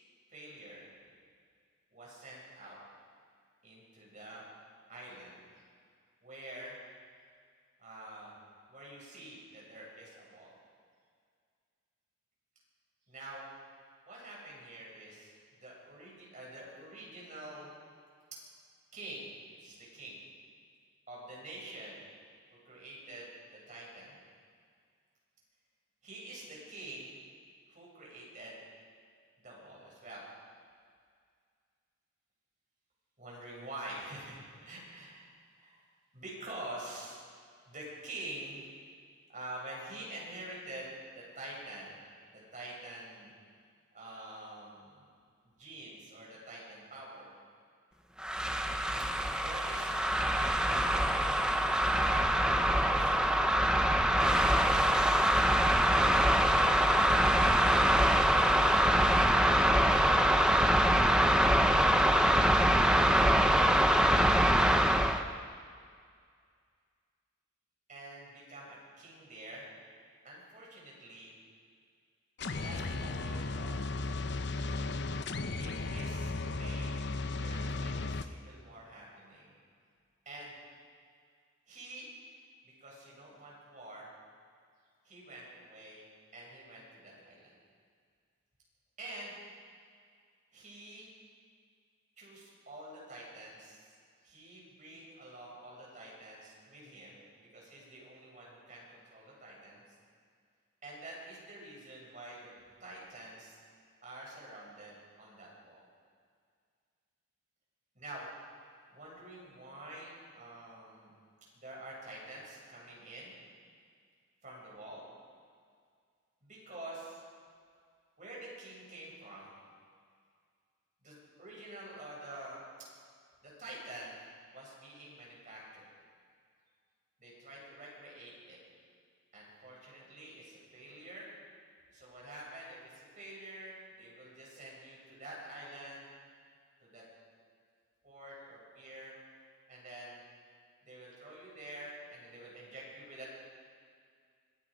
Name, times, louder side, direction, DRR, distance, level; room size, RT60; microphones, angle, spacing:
voice 1, 0.3-0.9 1.9-2.8 3.6-4.5 4.9-5.4 6.2-6.8 7.8-8.4 8.7-10.5 13.1-13.5 14.1-17.7 18.9-20.2 21.1-22.0 22.6-24.2 26.0-27.1 27.7-28.6 29.4-30.2 33.2-35.3 35.6-35.8 36.1-37.2 37.7-38.6 39.3-42.0 42.3-43.3 43.9-45.1 45.6-47.3 49.4-51.3 51.9-52.2 52.5-53.8 59.4-60.4 62.2-65.2 67.9-69.7 70.2-71.3 72.5-73.8 75.6-77.0 77.3-79.6 80.3-80.5 81.7-82.1 82.8-84.1 85.0-86.0 86.3-87.5 89.0-89.3 90.5-91.1 92.2-93.9 94.2-99.8 100.8-103.6 104.0-105.8 107.9-108.3 108.9-111.1 111.5-113.3 114.4-115.0 116.4-117.2 118.2-119.5 121.0-122.6 123.4-124.2 124.5-125.9 127.2-128.6 129.3-131.3 131.9-136.1 136.8-137.0 138.0-139.2 139.7-140.2 140.8-143.3, right 1 dB, 35° right, -4 dB, 7.5 m, -47 dB
sound 1, 48.2-65.2, equal, 5° right, 0.8 m, -25 dB
sound 2, 72.4-78.2, left 3 dB, 55° left, 0.8 m, -35 dB
25.5 x 19.5 x 5.3 m, 2.1 s
head